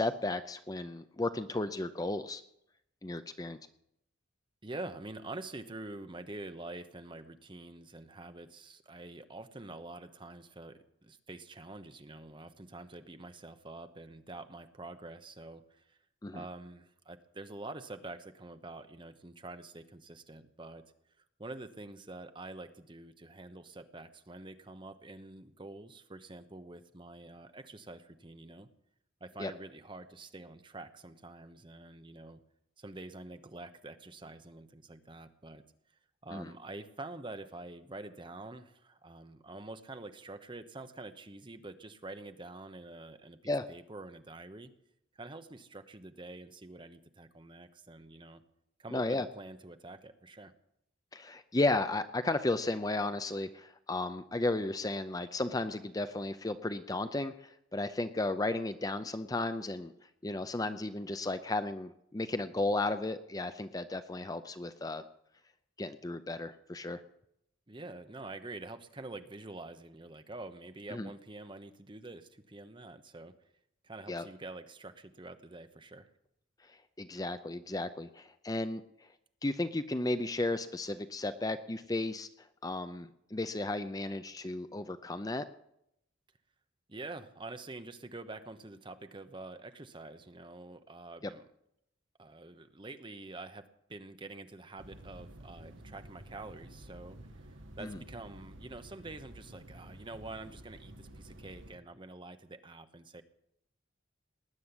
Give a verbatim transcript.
setbacks when working towards your goals in your experience? Yeah, I mean, honestly, through my daily life and my routines and habits, I often a lot of times felt face challenges. You know, oftentimes I beat myself up and doubt my progress. So Mhm. um, I, there's a lot of setbacks that come about, you know, in trying to stay consistent. But one of the things that I like to do to handle setbacks when they come up in goals, for example, with my uh, exercise routine, you know, I find it Yep. really hard to stay on track sometimes. And, you know, some days I neglect exercising and things like that. But um, Mhm. I found that if I write it down, um, I almost kind of like structure it. It sounds kind of cheesy, but just writing it down in a in a piece of Yeah. paper or in a diary kind of helps me structure the day and see what I need to tackle next and, you know, come No, up with a yeah. plan to attack it for sure. Yeah, I, I kind of feel the same way, honestly. Um, I get what you're saying. Like sometimes it could definitely feel pretty daunting, but I think uh, writing it down sometimes, and you know, sometimes even just like having making a goal out of it. Yeah, I think that definitely helps with uh, getting through it better for sure. Yeah, no, I agree. It helps kind of like visualizing. You're like, oh, maybe at Mhm. one p m I need to do this, two p m that. So kind of helps Yep. you get like structured throughout the day for sure. Exactly. Exactly. And do you think you can maybe share a specific setback you faced, um, and basically how you managed to overcome that? Yeah, honestly, and just to go back onto the topic of uh, exercise, you know, Yep. um, uh, lately I have been getting into the habit of uh, tracking my calories. So that's Mhm. become, you know, some days I'm just like, uh, you know what, I'm just gonna eat this piece of cake and I'm gonna lie to the app and say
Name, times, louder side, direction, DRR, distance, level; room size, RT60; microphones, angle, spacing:
voice 1, 0.0-2.4 3.0-3.6 16.2-16.4 29.4-29.5 36.3-36.5 43.5-43.6 48.9-49.3 51.1-59.9 60.2-65.0 65.8-67.0 70.9-71.1 74.1-74.3 76.7-78.8 79.4-82.3 82.6-85.5 91.2-91.3 97.8-98.0, left 2 dB, 20° left, 11 dB, 0.5 m, -34 dB
voice 2, 4.6-16.0 16.3-20.8 21.4-28.7 29.2-32.4 32.8-35.6 36.2-44.7 45.1-48.4 48.8-50.5 67.7-73.3 73.8-76.1 86.9-91.4 92.2-97.2 97.5-103.2, right 2 dB, 25° right, 9 dB, 1.0 m, -47 dB
sound 1, 94.8-101.8, right 1 dB, 75° right, 1.6 m, -51 dB
19.5 x 7.4 x 9.8 m, 0.78 s
head